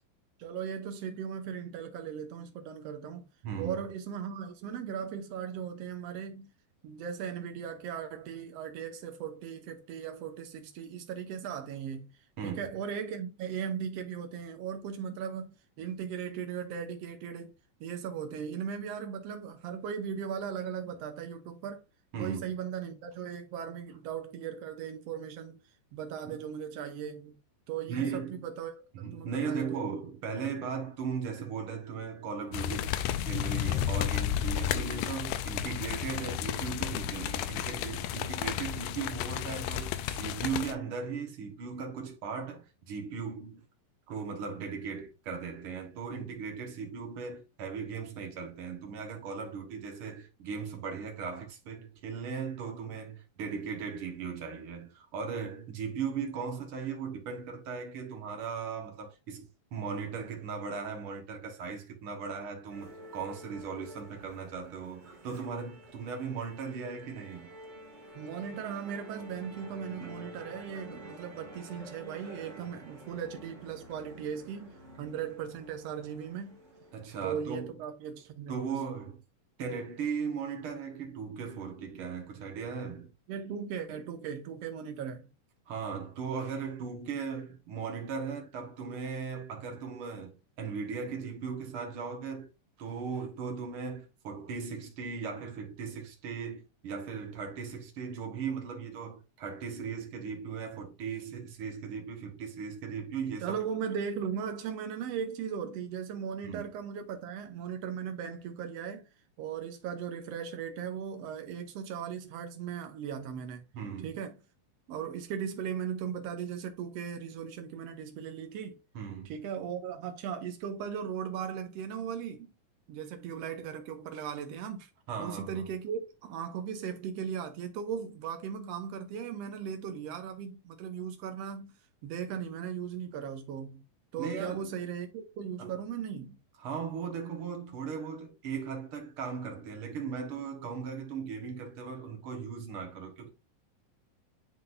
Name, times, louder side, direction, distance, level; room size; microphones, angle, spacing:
voice 1, 0.4-3.2 3.6-6.5 6.8-17.5 17.8-21.8 22.2-25.6 25.9-27.4 27.7-28.7 29.1-29.8 68.1-76.6 77.2-78.8 83.3-85.3 103.4-109.0 109.4-113.6 114.0-114.3 114.9-118.8 119.2-122.5 122.9-124.9 125.2-131.7 132.0-133.8 134.1-136.4, right 7 dB, 85° right, 1.4 m, -38 dB
voice 2, 3.4-3.8 12.4-12.8 15.8-16.0 22.1-22.5 26.3-26.4 27.9-28.5 28.9-32.9 33.2-43.6 44.1-67.5 76.9-77.7 78.5-79.2 79.6-83.1 85.7-92.5 92.8-103.6 106.4-106.7 113.7-114.2 118.9-119.4 125.1-125.6 134.2-134.7 135.6-135.8 136.6-143.3, right 6 dB, 50° right, 1.8 m, -38 dB
sound 1, 32.5-40.7, left 11 dB, 80° left, 2.1 m, -32 dB
Musical instrument, 62.7-77.4, right 1 dB, 35° right, 1.2 m, -50 dB
9.6 x 3.9 x 2.6 m
omnidirectional pair, 3.9 m